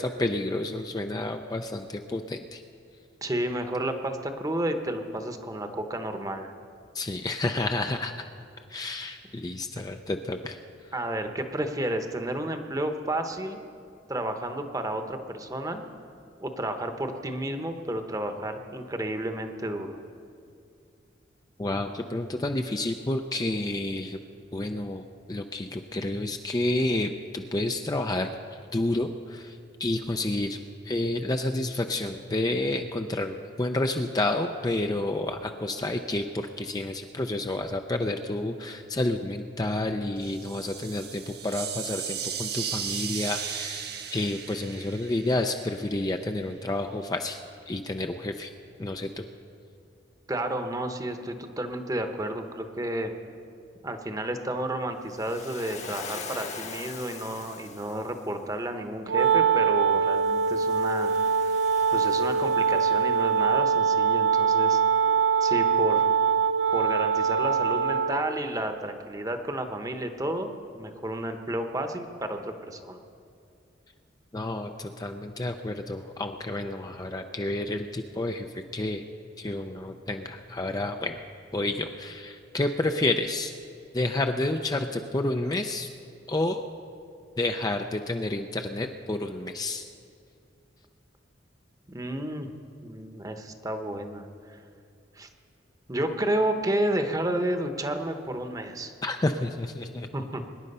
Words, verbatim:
Está peligroso, suena bastante potente. Sí, mejor la pasta cruda y te lo pasas con la coca normal. Sí. Listo, a ver, te toca. A ver, ¿qué prefieres? ¿Tener un empleo fácil trabajando para otra persona o trabajar por ti mismo, pero trabajar increíblemente duro? Wow, qué pregunta tan difícil porque, bueno, lo que yo creo es que tú puedes trabajar duro y conseguir eh, la satisfacción de encontrar un buen resultado, pero a costa de qué, porque si en ese proceso vas a perder tu salud mental y no vas a tener tiempo para pasar tiempo con tu familia, eh, pues en ese orden de ideas preferiría tener un trabajo fácil y tener un jefe, no sé tú. Claro, no, sí, estoy totalmente de acuerdo. Creo que al final está muy romantizado eso de trabajar para ti mismo y no, y no reportarle a ningún jefe, pero realmente es una, pues es una complicación y no es nada sencillo. Entonces, sí, por, por garantizar la salud mental y la tranquilidad con la familia y todo, mejor un empleo fácil para otra persona. No, totalmente de acuerdo, aunque bueno, habrá que ver el tipo de jefe que, que uno tenga. Ahora, bueno, voy yo. ¿Qué prefieres? ¿Dejar de ducharte por un mes o dejar de tener internet por un mes? Mmm, esa está buena. Yo creo que dejar de ducharme por un mes.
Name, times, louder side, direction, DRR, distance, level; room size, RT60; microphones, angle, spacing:
voice 1, 0.0-2.6 6.9-8.1 8.7-10.6 21.6-24.2 24.5-25.0 25.3-28.3 28.7-30.6 30.8-47.4 47.7-48.5 48.8-49.2 74.3-78.5 78.7-79.0 79.4-81.2 81.5-83.5 83.9-85.9 86.3-86.6 87.4-89.9 99.0-100.1, left 2 dB, 20° left, 5 dB, 0.5 m, -30 dB
voice 2, 3.2-6.5 10.9-13.6 14.1-15.9 16.4-20.0 50.3-53.1 53.8-61.1 61.9-64.8 65.4-66.1 66.7-73.0 91.9-92.5 92.8-94.6 95.2-95.3 95.9-98.9 100.1-100.4, right 1 dB, 20° right, 6 dB, 1.0 m, -31 dB
sound 1, 40.2-46.1, right 8 dB, 55° right, 1.2 m, -36 dB
Waves surf, 55.1-58.3 60.1-63.2, left 5 dB, 35° left, 1.1 m, -42 dB
Wind instrument woodwind instrument, 59.1-68.3, right 6 dB, 70° right, 0.7 m, -23 dB
24.5 x 10.5 x 5.5 m, 2.5 s
head